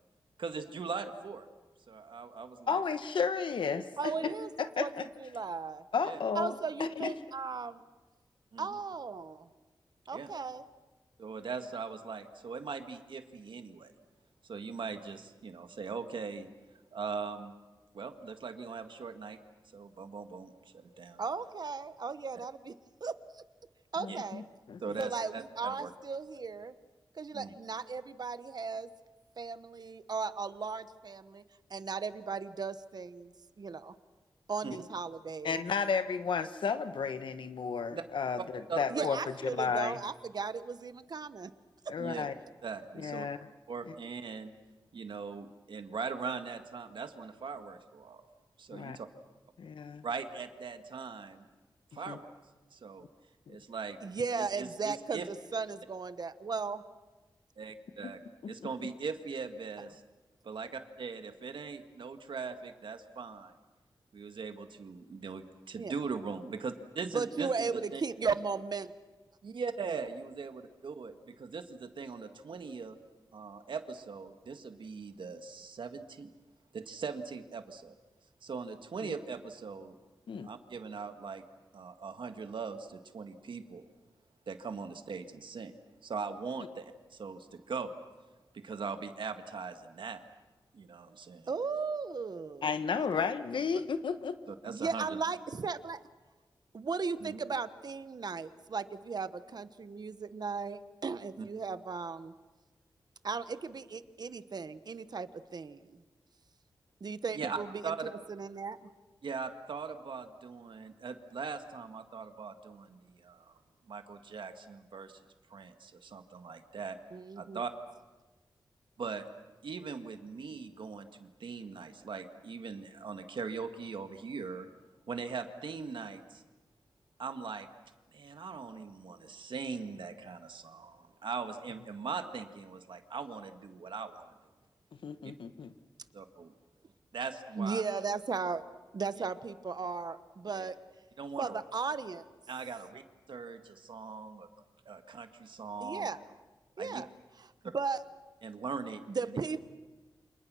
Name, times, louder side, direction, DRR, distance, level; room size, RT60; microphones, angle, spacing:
voice 1, 0.4-1.5 1.9-2.8 4.2-4.4 6.0-6.2 8.5-8.8 10.1-10.3 11.2-13.9 14.4-16.5 16.9-17.5 17.9-19.4 19.7-21.2 24.1-24.2 24.8-25.9 27.3-27.5 34.6-34.8 37.9-38.0 38.7-39.1 42.0-42.3 42.6-43.3 43.7-44.5 44.9-48.2 48.6-49.1 50.0-51.5 51.9-52.3 52.7-53.1 53.5-54.0 54.3-55.3 57.6-58.2 58.5-60.0 60.4-63.5 64.1-68.0 69.4-73.0 73.3-76.3 76.7-77.9 78.4-80.0 80.4-81.4 81.7-83.9 84.5-85.7 86.0-87.9 88.5-90.2 90.7-91.5 94.5-95.2 97.2-97.4 101.4-101.5 107.3-107.6 107.8-108.1 109.2-113.6 113.9-115.2 115.5-117.0 117.4-117.7 119.0-119.3 119.6-124.7 125.1-126.4 127.2-127.7 128.1-134.3 135.2-135.3 136.1-136.5 137.1-137.8 140.5-140.7 141.2-141.6 142.5-143.0 143.3-144.5 144.9-146.1 146.8-147.0 148.4-149.4, right 5 dB, 80° right, 7 dB, 1.8 m, -40 dB
voice 2, 2.7-4.3 4.6-5.1 5.9-7.1 24.0-24.4 24.7-25.0 35.4-38.4 38.8-40.0 41.9-42.3 43.0-43.4 43.9-44.0 48.7-49.0 49.6-50.0 52.1-52.2 53.5-53.6 58.0-58.1 58.4-58.5 79.0-79.1 80.3-80.5 92.6-94.4 135.0-135.7, left 5 dB, 85° left, 11 dB, 1.2 m, -33 dB
voice 3, 4.0-4.5 4.8-5.8 6.3-7.8 8.6-9.5 10.1-10.6 21.2-22.7 23.0-23.4 23.9-24.4 25.0-26.7 27.1-28.9 29.4-31.4 31.7-33.9 34.5-35.6 38.9-41.5 41.8-41.9 54.0-56.8 65.8-65.9 67.1-68.9 69.9-70.0 91.5-92.7 94.7-96.0 96.7-102.3 103.2-106.0 107.0-108.9 117.1-117.6 137.5-138.6 138.9-140.8 141.4-142.2 145.8-146.2 146.8-147.1 147.4-147.5 147.7-148.0 149.1-149.6, right 5 dB, 55° right, 13 dB, 1.1 m, -36 dB
29.5 x 26.5 x 6.3 m, 1.2 s
wide cardioid pair, 100°, 8 cm